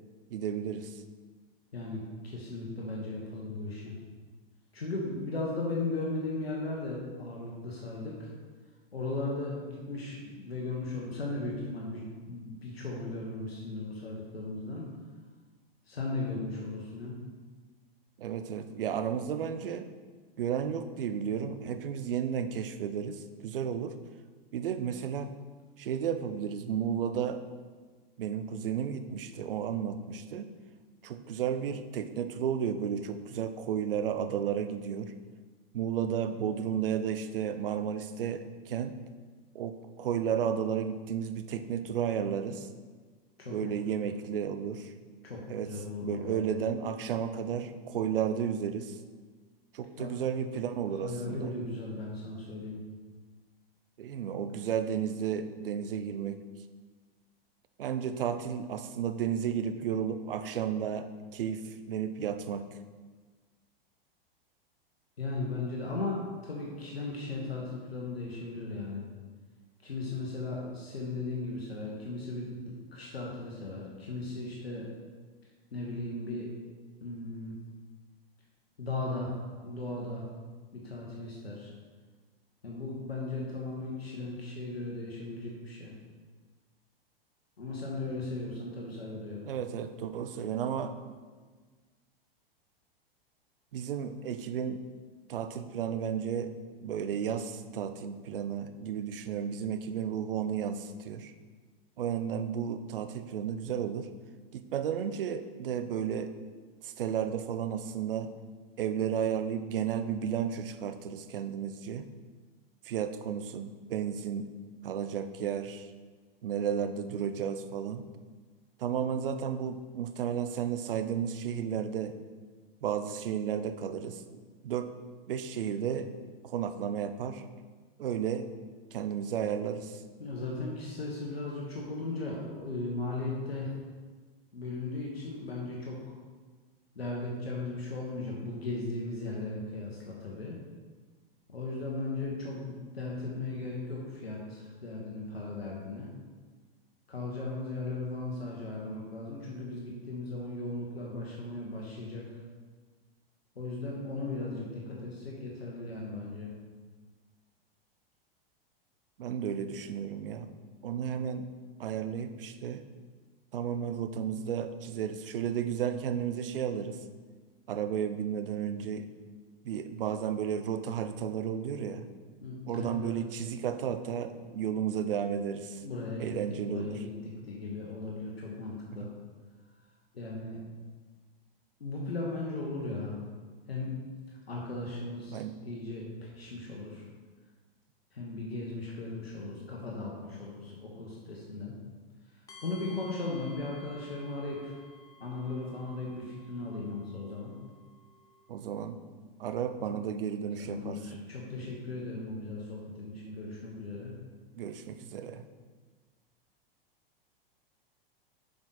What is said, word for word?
gidebiliriz. Yani kesinlikle bence yapalım bu işi. Çünkü biraz da benim görmediğim yerler de ağırlıklı saydık. Oralarda gitmiş ve görmüş oldum. Sen de büyük ihtimal bir, birçoğunu görmemişsindir bu saydıklarımızdan. Sen de görmüş olursun ya. Evet, evet. Ya aramızda bence gören yok diye biliyorum. Hepimiz yeniden keşfederiz. Güzel olur. Bir de mesela şeyde yapabiliriz. Muğla'da benim kuzenim gitmişti. O anlatmıştı. Çok güzel bir tekne turu oluyor. Böyle çok güzel koylara, adalara gidiyor. Muğla'da, Bodrum'da ya da işte Marmaris'teyken o koylara, adalara gittiğimiz bir tekne turu ayarlarız. Çok Böyle yemekli olur. çok güzel Evet, olur böyle bu arada. öğleden akşama kadar koylarda yüzeriz. Çok da Ha- güzel bir plan olur Hayali bile aslında. güzel, ben sana söyleyeyim. Değil mi? O güzel denizde denize girmek. Bence tatil aslında denize girip yorulup akşamda keyiflenip yatmak. Yani bence de, ama tabii kişiden kişiye tatil planı değişebilir yani. Kimisi mesela senin dediğin gibi sever. Kimisi bir kış tatili sever. Kimisi işte ne bileyim bir hmm, dağda, doğada bir tatil ister. Yani bu bence tamamen kişiden kişiye göre değişebilecek bir şey. Ama sen de öyle seviyorsan tabii saygı duyarım. Evet, evet, doğru söylüyorsun ama bizim ekibin tatil planı bence böyle yaz tatil planı gibi düşünüyorum. Bizim ekibin ruhu onu yansıtıyor. O yönden bu tatil planı güzel olur. Gitmeden önce de böyle sitelerde falan aslında evleri ayarlayıp genel bir bilanço çıkartırız kendimizce. Fiyat konusu, benzin, kalacak yer, nerelerde duracağız falan. Tamamen zaten bu muhtemelen seninle saydığımız şehirlerde bazı şehirlerde kalırız. Dört beş şehirde konaklama yapar. Öyle kendimizi ayarlarız. Ya zaten kişi sayısı birazcık çok olunca e, maliyette bölündüğü için bence çok dert edeceğimiz bir şey olmayacak. Bu gezdiğimiz yerlere kıyasla tabii. O yüzden bence çok dert etmeye gerek yok fiyat derdini, para derdini. Kalacağımız yerleri falan sadece ayarlamak lazım. Çünkü biz gittiğimiz zaman yoğunluklar başlamaya başlayacak. O yüzden ona birazcık dikkat etsek yeterli yani bence. Ben de öyle düşünüyorum ya. Onu hemen ayarlayıp işte tamamen rotamızda çizeriz. Şöyle de güzel kendimize şey alırız. Arabaya binmeden önce bir bazen böyle rota haritaları oluyor ya. Hı, Oradan böyle harita. çizik ata ata yolumuza devam ederiz. Buraya gittik, Eğlenceli buraya olur. gittik de gibi olabilir, çok mantıklı. Yani bu plan bence olur ya. Hem arkadaşlarımız Ben iyice pekişmiş olur. Hem bir gezmiş görmüş oluruz. Kafa dağıtmış oluruz okul stresinden. Bunu bir konuşalım. Ben bir arkadaşlarımı arayıp anaları falan arayıp bir fikrini alayım Hamza o zaman. o zaman ara bana da geri dönüş Tamamdır. yaparsın. Çok teşekkür ederim bu güzel sohbetin için. Görüşmek üzere. Görüşmek üzere.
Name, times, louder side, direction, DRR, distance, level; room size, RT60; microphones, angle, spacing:
voice 1, 0.3-1.0 18.2-19.9 20.4-24.0 24.5-25.3 25.8-27.4 28.2-30.5 31.0-35.1 35.7-39.0 39.5-42.7 43.5-44.9 45.5-45.7 46.0-49.0 49.7-51.5 54.0-56.4 57.8-62.8 89.4-91.1 93.7-94.8 95.3-96.5 96.8-101.3 102.0-104.1 104.5-106.3 106.8-108.3 108.8-112.1 112.8-114.5 114.8-115.9 116.4-118.0 118.8-122.1 122.8-124.9 125.3-126.1 126.4-127.4 128.0-128.5 128.9-130.0 159.2-160.5 160.8-161.5 161.8-162.8 163.5-167.0 167.7-169.1 169.6-172.1 172.7-175.8 176.2-177.0 178.9-179.0 185.3-185.5 198.5-199.0 199.4-201.0 204.5-205.4, right 8 dB, 65° right, 10 dB, 0.6 m, -33 dB
voice 2, 1.7-3.9 4.7-8.3 8.9-14.8 15.9-17.2 43.4-43.7 44.0-44.1 45.2-46.5 50.0-50.1 51.0-52.8 65.2-69.1 69.8-74.9 75.7-76.5 77.0-77.6 78.8-79.3 79.6-80.3 80.7-81.7 82.6-85.9 87.6-89.5 119.0-119.1 130.2-133.7 134.5-136.0 136.9-140.6 141.5-146.1 147.1-152.3 153.5-156.5 172.4-173.2 175.8-176.3 176.7-179.1 180.1-180.6 181.8-183.2 183.7-183.9 184.5-187.0 188.1-191.7 192.6-194.8 195.2-197.5 200.6-204.1, left 2 dB, 85° left, -3 dB, 1.3 m, -37 dB
sound 1, 192.5-198.4, left 3 dB, 10° left, 0.8 m, -55 dB
7.1 x 5.2 x 4.0 m, 1.4 s
figure-of-eight pair, 100°, 30 cm